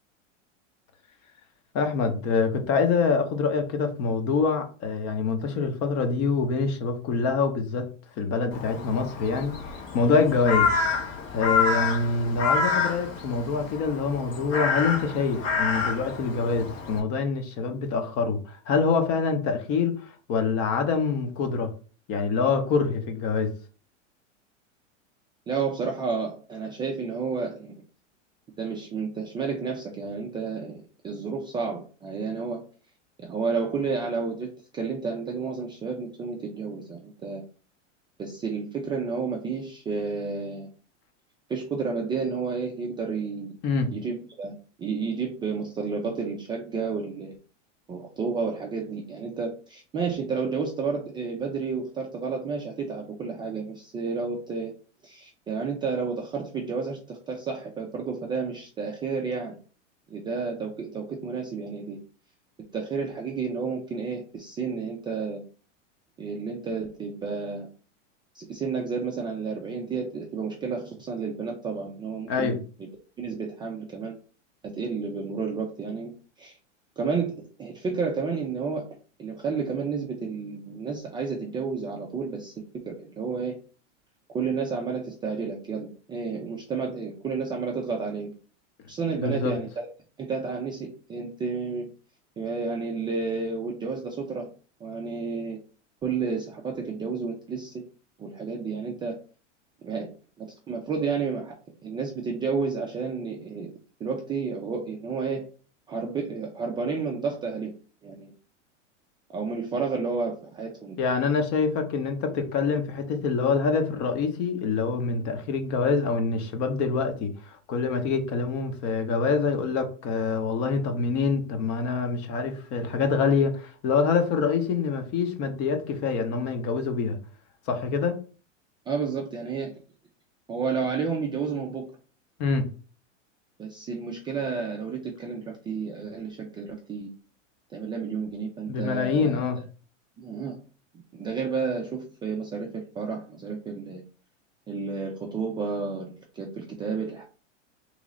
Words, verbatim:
أحمد، آه، كنت عايز أخد رأيك كده في موضوع آه، يعني منتشر الفترة دي وبين الشباب كلها وبالذات في البلد بتاعتنا مصر، يعني موضوع الجواز. آه، يعني لو عايز أخد رأيك في موضوع كده، اللي هو موضوع، هل أنت شايف إن دلوقتي الجواز في موضوع إن الشباب بيتأخروا، هل هو فعلا تأخير ولا عدم قدرة؟ يعني اللي هو كره في الجواز. لا، هو بصراحة أنا شايف إن هو أنت مش أنت مش مالك نفسك، يعني أنت الظروف صعبة، يعني هو هو لو كل لو جيت اتكلمت عن ده معظم الشباب نفسهم تتجوز، يعني أنت بس الفكرة إن هو مفيش آه، مفيش قدرة مادية إن هو إيه يقدر ي- امم. يجيب يجيب متطلبات الشقة وال- والخطوبة والحاجات دي. يعني أنت ماشي، أنت لو اتجوزت برد- بدري واخترت غلط ماشي هتتعب وكل حاجة، بس لو يعني انت لو اتأخرت في الجواز عشان تختار صح برضه فده مش تأخير يعني، ده توقيت توقيت مناسب يعني. دي التأخير الحقيقي ان هو ممكن ايه في السن، انت اللي انت تبقى سنك زاد مثلا عن الأربعين ديت تبقى مشكلة، خصوصا للبنات طبعا، ان هو ممكن أيوه. يبقى في نسبة حمل كمان هتقل بمرور الوقت يعني. كمان الفكرة كمان ان هو اللي مخلي كمان نسبة الناس عايزة تتجوز على طول، بس الفكرة اللي هو ايه كل الناس عماله تستعجلك، يلا ايه مجتمع إيه كل الناس عماله تضغط عليك، خصوصا البنات. يعني انت بالظبط. انت هتعنسي انت، يعني ال- والجواز ده سترة، يعني كل صحباتك اتجوزوا وانت لسه والحاجات دي. يعني انت المفروض يعني الناس بتتجوز عشان إيه، دلوقتي هو ان هو ايه هرب هربانين من ضغط اهاليهم يعني، او من الفراغ اللي هو في حياتهم ده. يعني انا شايفك ان انت بتتكلم في حتة اللي هو الهدف الرئيسي اللي هو من تأخير الجواز، او ان الشباب دلوقتي كل ما تيجي تكلمهم في جواز هيقول لك آه والله طب منين، طب ما انا مش عارف الحاجات غالية. اللي هو الهدف الرئيسي ان مفيش ماديات كفاية ان هم يتجوزوا بيها. صح كده؟ اه بالظبط، يعني هي هو لو عليهم يتجوزوا من بكره، امم. بس المشكلة لو جيت تتكلم دلوقتي أقل شقة دلوقتي تعمل لها مليون جنيه، فأنت بملايين، اه. آه. ده غير بقى شوف مصاريف الفرح، مصاريف ال- ال- الخطوبة، الك- في الكتاب،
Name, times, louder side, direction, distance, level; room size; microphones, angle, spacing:
voice 1, 1.7-7.9 8.2-10.7 11.1-21.7 22.1-23.5 43.6-43.9 72.3-72.6 89.1-89.6 111.0-127.2 127.7-128.2 132.4-132.7 138.7-139.6, left 5 dB, 40° left, 0.9 m, -25 dB
Crow, 8.5-17.0, left 5 dB, 75° left, 1.6 m, -28 dB
voice 2, 25.5-27.7 28.6-32.6 33.2-37.4 38.2-40.7 41.5-43.5 43.9-47.4 47.9-54.7 55.0-59.6 60.1-62.0 62.7-65.4 66.2-67.7 68.3-72.6 73.2-74.2 74.6-76.1 76.4-76.6 77.0-78.9 79.2-82.5 82.9-83.6 84.3-88.3 88.9-89.9 90.2-91.9 92.4-94.5 94.8-95.6 96.0-97.8 98.2-99.2 99.8-100.1 100.4-101.5 101.8-103.7 104.0-105.5 105.9-107.7 108.0-108.3 109.3-111.0 128.9-129.7 130.5-131.8 133.6-137.1 137.7-139.4 140.2-140.6 141.1-144.0 144.7-147.2, right 5 dB, 15° right, 0.3 m, -31 dB
3.2 x 2.9 x 3.7 m
hypercardioid pair, 115°, 38 cm